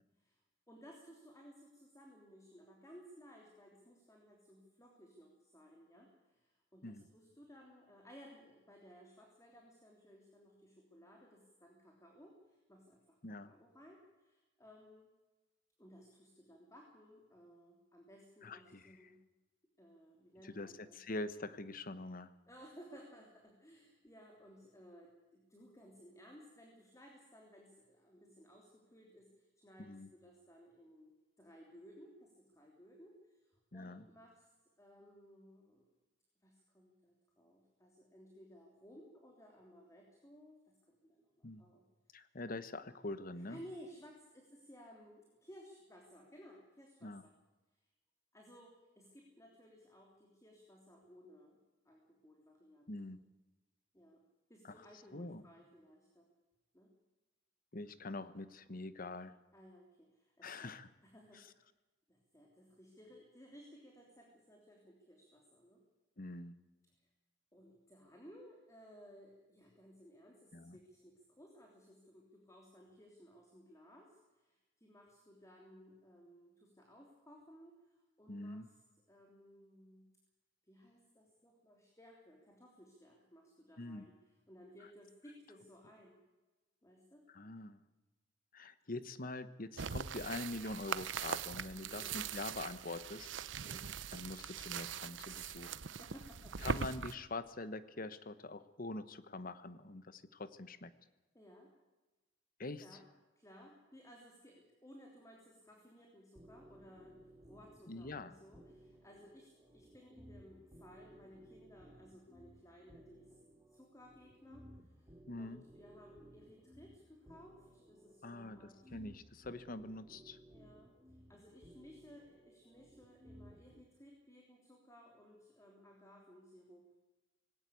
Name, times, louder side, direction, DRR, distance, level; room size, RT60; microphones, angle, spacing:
voice 1, 0.7-13.2 13.4-15.1 15.8-19.2 19.8-21.0 22.5-31.1 31.4-34.5 34.8-35.8 36.4-41.8 42.1-42.3 42.8-43.1 43.5-47.3 48.3-52.9 53.9-54.2 54.5-56.3 56.7-56.9 59.5-60.7 61.0-61.7 62.1-65.8 66.8-67.1 67.5-78.7 79.1-80.1 80.7-84.1 84.5-86.2 86.8-87.2 91.9-92.2 93.6-93.9 96.0-96.7 101.3-101.7 102.8-103.0 103.3-113.4 113.7-115.1 115.3-118.9 120.5-126.8, equal, 15° left, 0 dB, 3.3 m, -59 dB
voice 2, 18.4-19.0 20.4-22.3 29.8-30.1 33.7-34.0 41.4-41.6 42.1-43.6 47.0-47.2 52.9-53.2 54.6-54.7 55.1-55.4 57.7-59.3 60.4-60.9 61.3-61.4 66.2-66.6 70.5-70.8 78.3-78.7 83.8-84.1 87.3-87.8 88.5-93.3 94.1-95.8 96.6-100.9 102.6-102.8 107.9-108.3 115.3-115.6 118.2-120.4, left 2 dB, 50° left, 13 dB, 1.1 m, -44 dB
sound 1, 89.8-97.1, right 6 dB, 90° right, 0.8 m, -41 dB
sound 2, 106.4-123.8, equal, 20° right, 3.0 m, -59 dB
19.5 x 17.5 x 8.5 m, 1.1 s
head